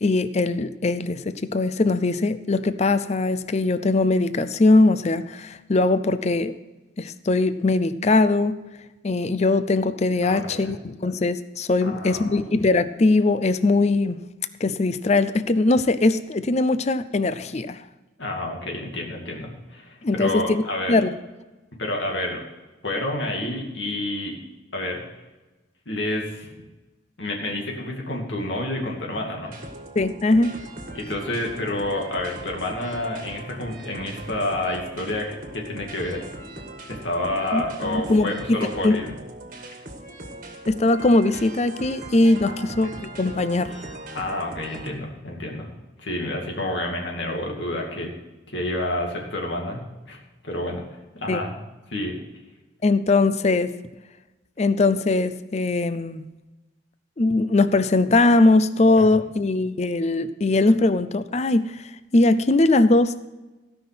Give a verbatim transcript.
Y él, él, este chico este nos dice, lo que pasa es que yo tengo medicación, o sea, lo hago porque estoy medicado, eh, yo tengo T D A H, entonces soy, es muy hiperactivo, es muy, que se distrae, es que no sé, es, tiene mucha energía, Ah, ok, entiendo, entiendo. entonces Pero, tiene a que ver, hacerlo. pero, a ver, fueron ahí y, a ver, les... Me, me dice que fuiste con tu novio y con tu hermana, ¿no? Sí, ajá. Entonces, pero, a ver, tu hermana en esta, con- en esta historia, ¿qué tiene que ver? ¿Estaba o Como fue visita, solo por ir? estaba como visita aquí y nos quiso acompañar. Ah, ok, entiendo, entiendo. Sí, así como que me generó duda que, que iba a ser tu hermana. Pero bueno, Sí. ajá, sí. Entonces, entonces em, nos presentamos Ujú. todo y él, y él nos preguntó, ay, ¿y a quién de las dos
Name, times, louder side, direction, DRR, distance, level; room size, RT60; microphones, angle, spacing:
voice 1, 0.0-6.6 7.0-8.6 9.0-14.2 14.6-17.8 20.0-20.6 20.9-21.2 30.0-30.7 37.5-39.0 40.7-43.8 51.3-51.4 52.8-53.8 54.6-56.3 57.2-63.3, left 2 dB, 35° left, 12 dB, 0.5 m, -21 dB
voice 2, 10.2-10.7 11.8-12.4 18.2-21.0 21.8-22.4 22.8-24.3 24.7-25.0 25.9-26.5 27.2-29.5 30.9-36.3 36.9-39.2 42.4-43.0 44.1-45.7 46.0-48.1 48.5-49.8 50.1-50.2 50.4-50.8 51.2-51.5 51.9-52.2, left 1 dB, 65° left, 0 dB, 2.4 m, -29 dB
sound 1, 29.4-44.9, right 2 dB, 40° right, 1.6 m, -39 dB
17.0 x 5.8 x 5.9 m, 1.1 s
head